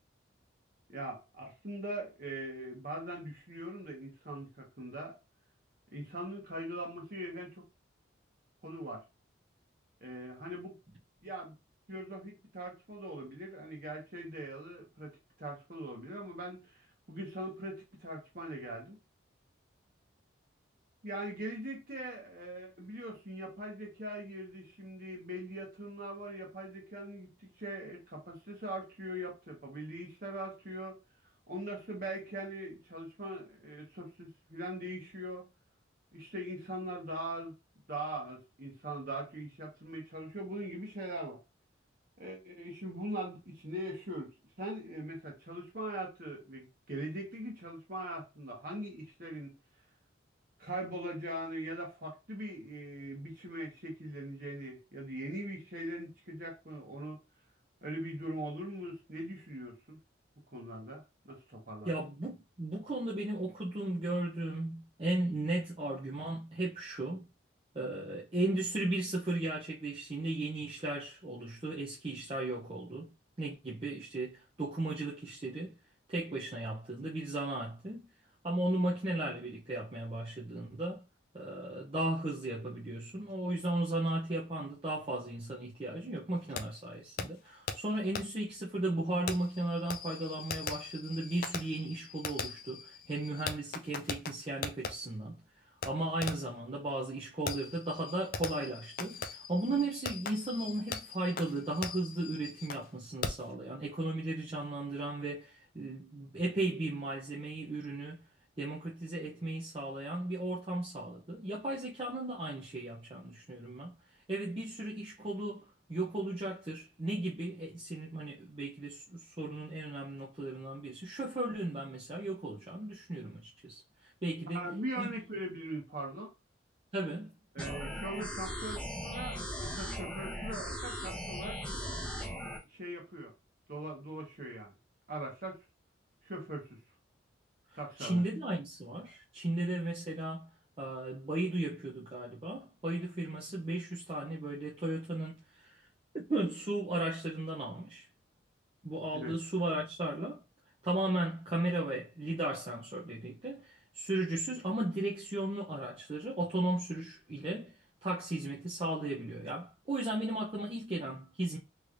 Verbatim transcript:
Ya aslında e, bazen düşünüyorum da insanlık hakkında. İnsanlığın kaygılanması gereken çok konu var. E, hani bu ya filozofik bir tartışma da olabilir. Hani gerçeğe dayalı pratik bir tartışma da olabilir ama ben bugün sana pratik bir tartışmayla geldim. Yani gelecekte e, biliyorsun yapay zeka girdi, şimdi belli yatırımlar var. Yapay zekanın gittikçe e, kapasitesi artıyor, yaptı yapabildiği işler artıyor. Ondan sonra belki hani çalışma e, sosyolojisi falan değişiyor. İşte insanlar daha az, daha az, insan daha çok iş yaptırmaya çalışıyor. Bunun gibi şeyler var. E, e, şimdi bunların içinde yaşıyoruz. Sen e, mesela çalışma hayatı ve gelecekteki çalışma hayatında hangi işlerin kaybolacağını ya da farklı bir e, biçime şekilleneceğini ya da yeni bir şeylerin çıkacak mı onu öyle bir durum olur mu? Ne düşünüyorsun bu konularda? Nasıl Ya toparlarsın? bu bu konuda benim okuduğum, gördüğüm en net argüman hep şu. Ee, Endüstri bir nokta sıfır gerçekleştiğinde yeni işler oluştu, eski işler yok oldu. Ne gibi? İşte dokumacılık işleri tek başına yaptığında bir zanaatti. Ama onu makinelerle birlikte yapmaya başladığında e, daha hızlı yapabiliyorsun. O yüzden o zanaati yapan da daha fazla insana ihtiyacın yok makineler sayesinde. Sonra Endüstri iki nokta sıfırda buharlı makinelerden faydalanmaya başladığında bir sürü yeni iş kolu oluştu. Hem mühendislik hem teknisyenlik açısından. Ama aynı zamanda bazı iş kolları da daha da kolaylaştı. Ama bunların hepsi insanoğlunun hep faydalı, daha hızlı üretim yapmasını sağlayan, ekonomileri canlandıran ve e, epey bir malzemeyi, ürünü demokratize etmeyi sağlayan bir ortam sağladı. Yapay zekanın da aynı şeyi yapacağını düşünüyorum ben. Evet, bir sürü iş kolu yok olacaktır. Ne gibi? E, senin hani belki de sorunun en önemli noktalarından birisi şoförlüğün ben mesela yok olacağını düşünüyorum açıkçası. Belki de Ha, bir ilk örnek verebilirim, pardon. tabii. Ee, şu anda kaptırırsa mesela şoförsüz araçlar kaptalar şey yapıyor. Dola, dolaşıyor yani. Araçlar şoförsüz. Taksi Çin'de de aynısı var. Çin'de de mesela e, Baidu yapıyordu galiba. Baidu firması beş yüz tane böyle Toyota'nın S U V araçlarından almış. Bu aldığı Evet. S U V araçlarla tamamen kamera ve lidar sensörleriyle sürücüsüz ama direksiyonlu araçları otonom sürüş ile taksi hizmeti sağlayabiliyor. Yani o yüzden benim aklıma ilk gelen hizmet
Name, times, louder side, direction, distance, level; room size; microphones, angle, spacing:
voice 1, 0.9-5.2 5.9-7.6 8.6-9.0 10.0-10.8 11.2-11.6 11.9-15.1 15.4-19.0 21.0-31.0 31.5-35.5 36.1-37.5 37.9-41.4 42.2-49.6 50.6-57.2 57.8-60.0 60.5-61.9 124.5-126.3 127.5-131.6 132.7-133.3 133.7-134.7 135.1-135.6 136.2-136.8 137.7-138.2 149.1-149.3, right 1 dB, 45° right, 1.3 m, -41 dB
voice 2, 61.8-67.3 67.7-75.7 76.1-78.1 78.4-81.0 81.3-95.4 95.8-108.2 108.6-114.0 114.3-124.7 125.0-125.2 126.9-127.3 127.6-127.7 138.0-140.5 140.8-145.8 146.1-148.1 148.8-150.4 150.8-157.8 158.0-161.6, right 2 dB, 30° right, 0.6 m, -36 dB
Fireworks, 86.6-86.7 87.2-87.3 87.7-87.8 88.2-88.3 89.3-94.9 95.8-95.9 96.2-96.5 97.5-102.9 103.2-103.5, left 5 dB, 45° left, 0.4 m, -40 dB
sound 1, 127.6-132.6, equal, 5° left, 0.8 m, -39 dB
3.2 x 3.1 x 2.5 m
head